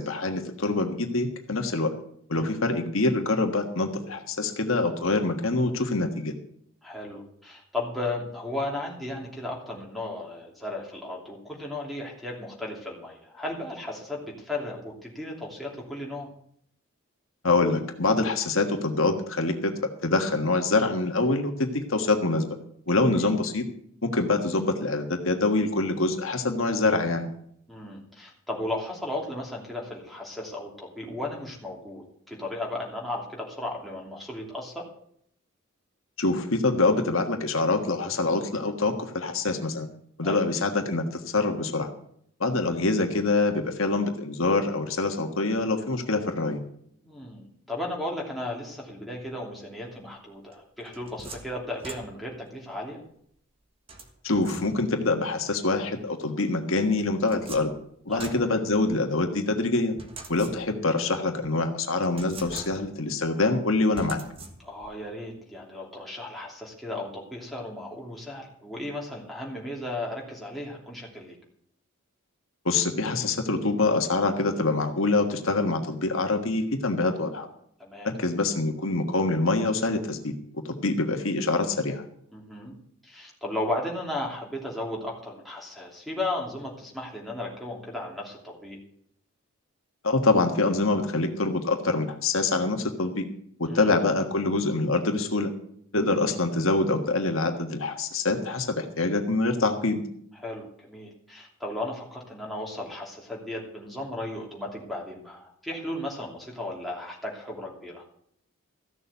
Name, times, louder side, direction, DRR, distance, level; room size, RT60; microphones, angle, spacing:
voice 1, 0.0-1.9 2.3-6.3 17.4-19.7 20.0-22.5 22.9-23.6 24.0-27.3 36.2-39.9 40.2-41.9 42.4-46.6 54.2-57.7 58.1-60.0 60.3-64.2 72.7-77.5 78.0-80.3 80.7-82.0 90.0-93.3 93.6-95.5 95.9-100.0, left 3 dB, 70° left, 4 dB, 1.6 m, -25 dB
voice 2, 6.8-16.3 23.2-23.3 27.7-34.9 40.2-40.4 47.0-53.0 58.1-58.4 64.6-71.4 77.8-78.1 82.3-82.7 83.0-88.8 93.7-93.9 100.4-108.0, left 1 dB, ahead, -3 dB, 2.9 m, -35 dB
sound 1, 50.5-52.5 53.9-55.1 56.7-59.2 60.0-61.0 61.4-61.5 62.0-63.1 63.9-64.9, right 2 dB, 25° right, 1.5 m, -44 dB
14.5 x 7.0 x 8.1 m, 0.68 s
head